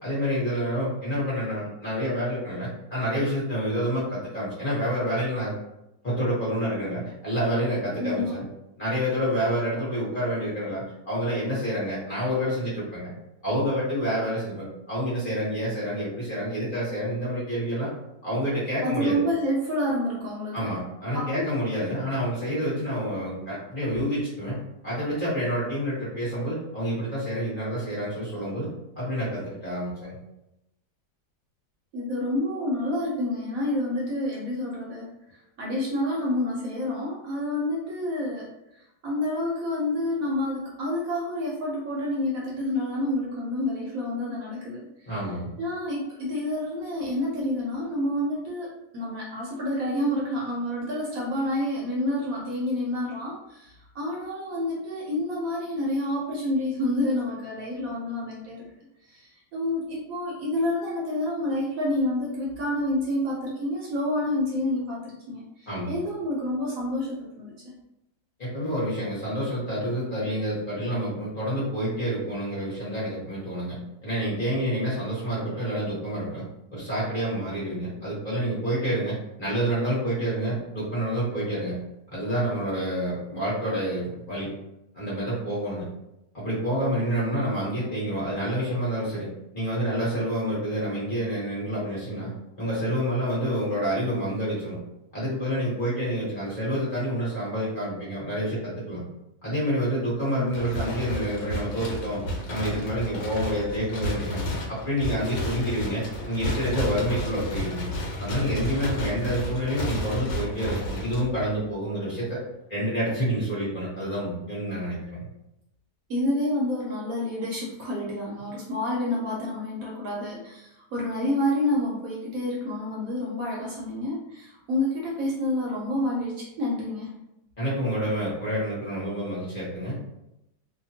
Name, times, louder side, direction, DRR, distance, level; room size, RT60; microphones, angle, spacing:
voice 1, 0.0-5.5 6.0-8.4 8.8-13.1 13.4-17.9 18.2-19.2 20.5-24.6 24.8-28.7 29.0-30.1 45.1-45.5 65.7-65.9 68.4-73.8 74.0-76.4 76.7-81.7 82.1-84.5 84.9-85.8 86.3-89.3 89.5-92.3 92.6-94.8 95.1-99.0 99.4-102.2 102.5-104.4 104.7-107.9 108.2-112.4 112.7-115.2 127.6-130.0, equal, 35° left, -9 dB, 1.0 m, -28 dB
voice 2, 8.0-8.4 18.8-20.8 31.9-45.1 45.6-58.7 59.0-67.7 100.3-100.6 116.1-127.1, left 1 dB, 65° right, -3 dB, 0.9 m, -29 dB
sound 1, 100.5-111.7, equal, 85° left, 1.3 m, -32 dB
2.8 x 2.2 x 2.7 m, 0.88 s
omnidirectional pair, 1.8 m